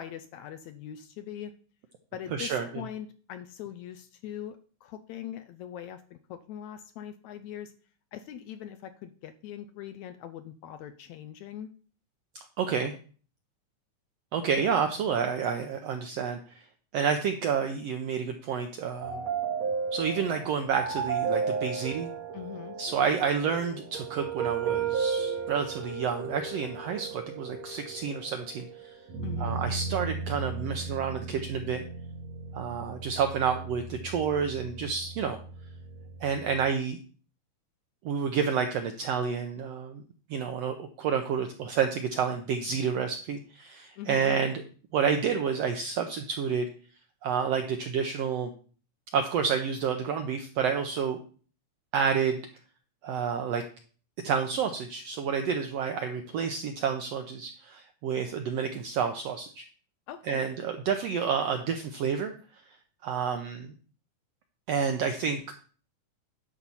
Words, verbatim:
quite as bad as it used to be. But at For this sure, yeah. point, I'm so used to cooking the way I've been cooking the last twenty-five years. I think even if I could get the ingredient, I wouldn't bother changing. Okay. Okay, yeah, absolutely. I I I understand. And I think, uh, you made a good point, um, so even, like, going back to the like, the Beisiri, Mhm. so I I learned to cook when I was relatively young, actually in high school, I think it was, like, sixteen or seventeen. Uh, Mhm. I started kind of messing around in the kitchen a bit, uh, just helping out with the chores and just, you know, and and I we were given like an Italian, um, you know, an au- quote unquote authentic Italian baked recipe. Mhm. And what I did was I substituted uh, like the traditional. Of course, I used the, the ground beef, but I also added uh, like Italian sausage. So what I did is why I replaced the Italian sausage with a Dominican style sausage, Okay. and uh, definitely a, a different flavor. Um, and I think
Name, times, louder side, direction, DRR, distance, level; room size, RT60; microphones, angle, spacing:
voice 1, 0.0-1.5 2.1-7.7 8.1-11.7 22.3-22.8 29.2-29.6 44.0-44.3 60.1-60.4, left 10 dB, 80° left, 10 dB, 1.7 m, -41 dB
voice 2, 2.3-2.7 12.6-12.9 14.3-16.6 16.9-19.2 19.9-22.1 22.8-28.9 29.4-31.8 32.5-35.4 36.2-37.0 38.0-40.0 40.3-44.6 44.9-46.7 47.2-48.5 49.1-51.2 51.9-52.4 53.0-53.6 54.2-59.6 60.3-62.3 63.0-63.7 64.7-65.4, right 6 dB, 85° right, 6 dB, 1.4 m, -29 dB
sound 1, 19.0-36.7, right 5 dB, 60° right, 2.9 m, -35 dB
10.5 x 4.2 x 7.0 m, 0.42 s
omnidirectional pair, 3.7 m